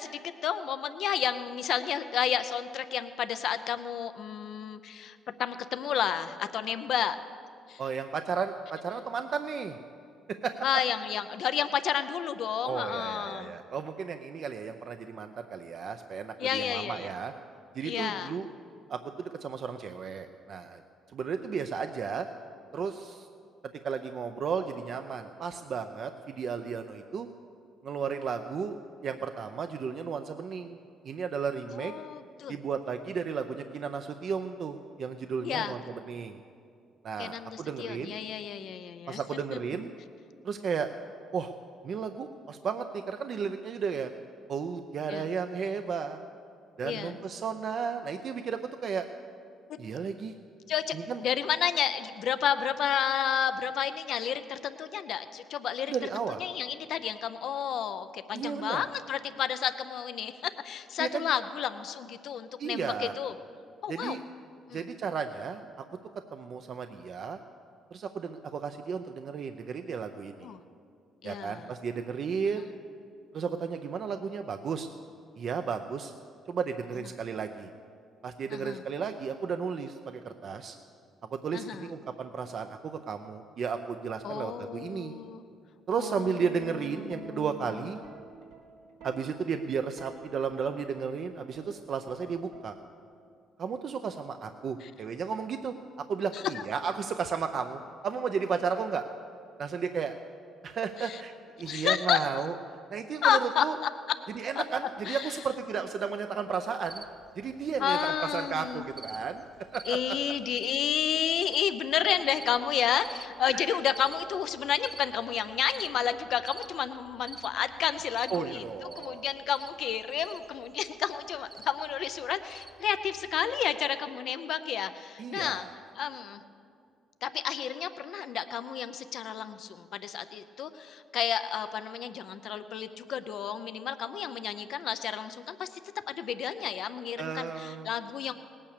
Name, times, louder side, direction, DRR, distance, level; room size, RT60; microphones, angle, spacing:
voice 1, 0.0-7.2 7.7-7.8 10.6-13.5 16.4-17.1 17.8-18.4 31.8-32.6 35.4-35.7 37.2-39.2 45.1-45.2 46.8-47.2 50.7-50.9 51.2-56.0 56.4-63.3 63.8-64.2 64.7-64.8 70.4-70.6 71.2-71.6 78.5-78.8 81.5-81.9 84.2-85.4 86.0-87.5 94.8-94.9 96.3-96.4 101.0-101.2 101.6-102.2 103.2-103.9 105.0-105.3 107.8-108.8 109.9-118.6 119.0-125.7 126.0-126.4 127.2-135.7 136.1-138.3, left 9 dB, 70° left, 11 dB, 0.6 m, -31 dB
voice 2, 7.8-9.8 10.3-10.6 12.6-17.3 17.7-18.5 18.9-20.8 21.1-22.3 22.7-23.3 23.8-27.3 27.8-28.8 29.0-30.8 31.0-31.9 32.5-36.4 37.0-38.1 39.1-39.9 40.4-40.9 41.3-41.5 41.8-44.1 44.5-46.2 46.8-49.1 49.8-50.3 50.9-51.2 55.9-56.4 58.3-58.8 61.0-61.2 62.6-63.2 63.9-64.2 64.7-65.8 66.3-67.4 67.9-70.5 71.2-72.7 73.3-74.9 75.4-76.1 76.5-77.7 78.2-80.8 81.3-85.2 85.9-88.0 89.0-92.8 93.6-95.7 96.1-99.0 99.6-100.1 100.6-102.5 102.9-103.8 104.3-107.0 107.4-109.4 109.7-110.2 113.5-113.8 118.3-119.3 125.2-125.7 137.2-137.9, right 6 dB, 60° right, 7 dB, 0.6 m, -34 dB
Plucked string instrument, 86.1-93.2 94.3-94.6, right 4 dB, 85° right, 1.9 m, -51 dB
Cricket, 106.9-123.6, right 2 dB, 30° right, 1.1 m, -49 dB
18.5 x 8.8 x 6.7 m, 2.4 s
supercardioid pair, 75°, 0 cm